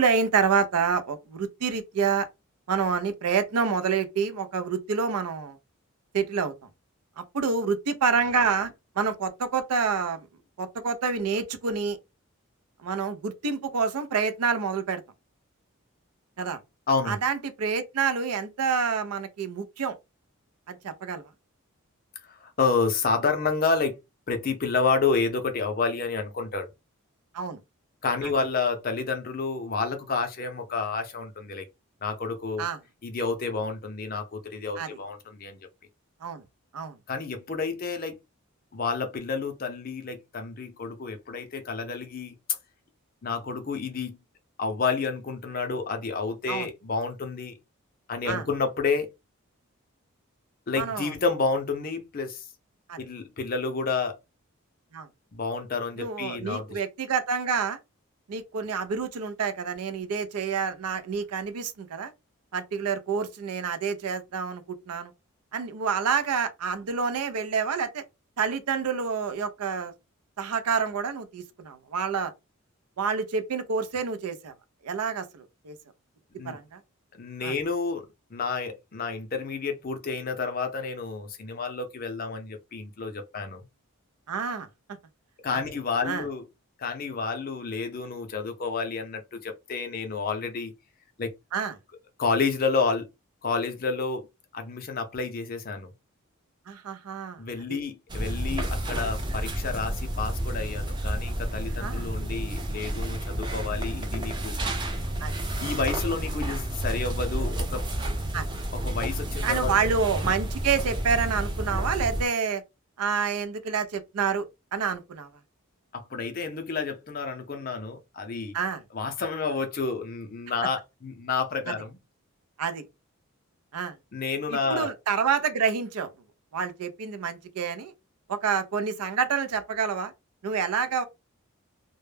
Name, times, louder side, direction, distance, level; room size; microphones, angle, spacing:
voice 1, 0.0-2.3 2.7-5.6 6.1-6.5 7.2-8.7 9.0-10.3 10.6-12.0 12.8-15.0 16.4-16.6 17.1-20.0 20.7-21.2 27.3-27.6 28.2-28.3 32.6-32.8 34.8-34.9 36.2-36.4 36.7-37.0 46.5-46.7 48.3-48.4 50.8-51.1 52.9-53.0 54.9-55.1 56.0-57.8 58.3-62.1 62.5-65.1 65.5-68.0 68.4-69.9 70.4-72.3 73.0-74.5 74.8-75.8 76.4-76.8 77.4-77.5 84.3-84.7 86.0-86.3 91.5-91.7 96.7-97.4 97.7-97.8 101.8-102.0 105.2-105.4 108.3-108.5 109.4-112.6 113.0-114.5 114.7-115.3 118.5-118.8 122.6-122.8 123.7-123.9 124.5-126.1 126.5-127.9 128.3-130.1 130.4-131.0, right 5 dB, 90° right, 0.5 m, -28 dB
voice 2, 16.9-17.2 22.3-23.9 24.3-26.7 28.0-31.6 32.0-32.7 33.0-35.6 37.1-38.1 38.7-42.3 43.2-44.2 44.6-47.6 48.1-49.1 50.7-52.4 53.0-54.2 55.3-56.8 76.3-76.6 77.2-78.0 78.3-83.6 85.4-86.5 86.8-90.7 91.2-91.3 92.2-93.1 93.4-94.2 94.5-95.9 97.4-104.5 105.6-107.8 108.7-109.9 115.9-118.6 118.9-122.0 124.1-124.9, left 4 dB, 40° left, 0.5 m, -29 dB
sound 1, 98.1-112.3, right 1 dB, 20° right, 0.4 m, -30 dB
2.1 x 2.0 x 3.2 m
head